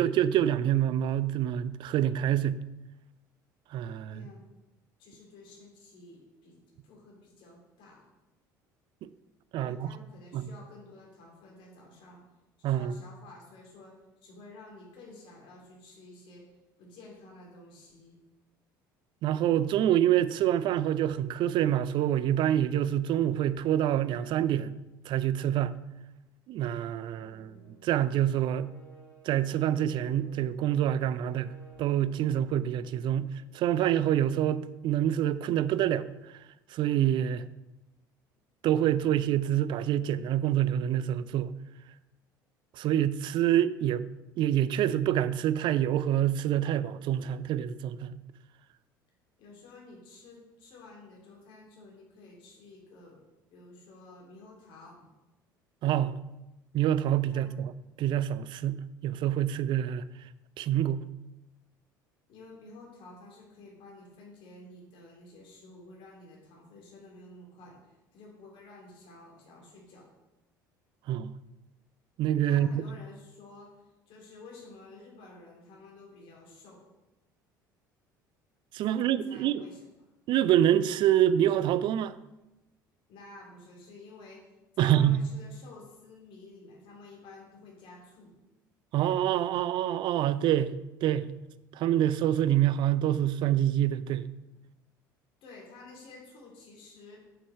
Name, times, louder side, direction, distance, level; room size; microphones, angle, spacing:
voice 1, 0.0-2.6 3.7-4.2 9.0-9.1 9.5-9.9 10.3-10.5 12.6-12.9 19.2-24.7 25.1-25.7 26.5-27.5 27.8-28.7 29.3-31.5 31.8-33.3 33.5-36.1 36.7-37.4 38.6-41.5 42.8-44.0 44.4-48.2 55.8-56.2 56.7-57.7 58.0-60.0 60.6-61.0 71.1-71.3 72.2-72.8 78.7-79.6 80.3-82.1 84.8-85.2 88.9-90.7 91.0-91.3 91.7-94.3, right 11 dB, 50° right, 0.4 m, -26 dB
voice 2, 4.1-4.4 5.0-6.6 6.8-8.1 9.6-12.2 12.6-13.9 14.2-16.4 16.8-18.1 27.2-27.9 49.4-53.2 53.5-55.0 57.3-57.5 62.3-70.1 72.4-73.7 74.1-76.8 78.8-79.8 83.1-84.4 84.7-88.3 95.4-97.2, left 2 dB, 55° left, 3.1 m, -51 dB
sound 1, 27.1-34.1, equal, 80° left, 3.0 m, -57 dB
7.4 x 6.6 x 4.6 m
figure-of-eight pair, 60°, 11 cm